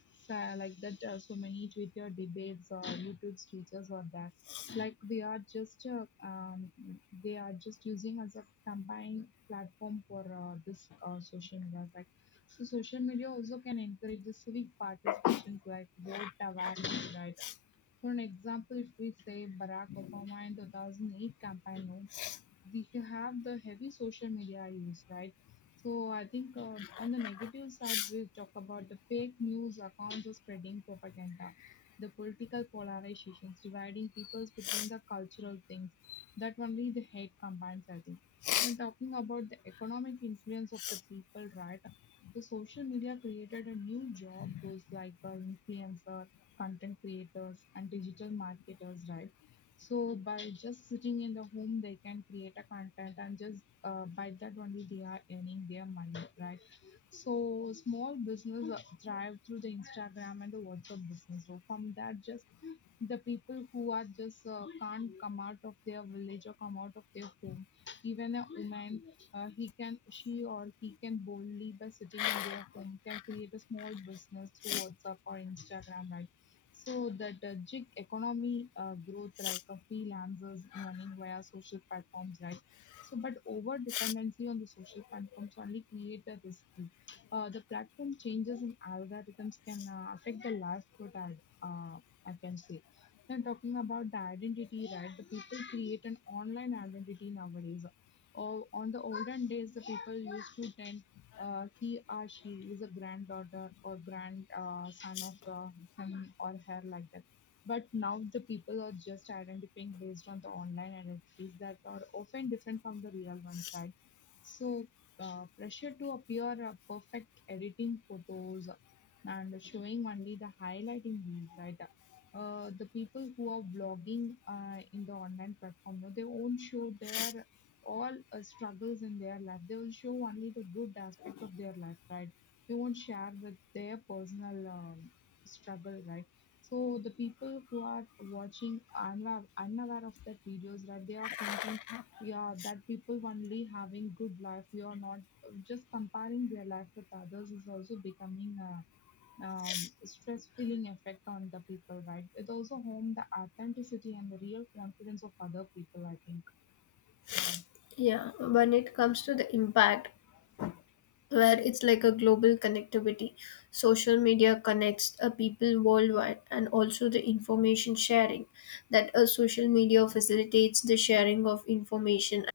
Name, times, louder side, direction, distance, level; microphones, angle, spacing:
voice 1, 0.0-4.3 4.7-12.1 12.5-17.5 18.0-22.1 22.6-25.3 25.8-31.5 32.0-35.9 36.4-38.2 38.6-41.8 42.3-46.3 46.6-49.3 49.8-76.3 76.7-82.6 83.0-97.9 98.3-101.0 101.4-107.2 107.7-113.9 114.4-114.9 115.2-118.8 119.2-121.9 122.3-127.5 127.8-132.3 132.7-135.1 135.5-136.3 136.7-141.8 142.2-148.8 149.4-156.4 157.4-157.6, left 6 dB, 40° left, 3.5 m, -41 dB
voice 2, 15.1-15.4 16.1-16.3 22.2-22.4 27.9-28.1 34.6-34.9 36.1-36.2 38.4-38.7 40.8-41.0 72.2-72.6 73.1-73.2 74.6-74.8 79.4-79.6 80.7-80.9 83.9-84.1 105.2-105.3 113.6-113.8 127.1-127.3 141.2-142.0 149.6-149.9 157.3-157.6 158.0-160.1 160.6-160.7 161.3-172.5, left 14 dB, 80° left, 1.6 m, -29 dB
cardioid pair, 90°, 30 cm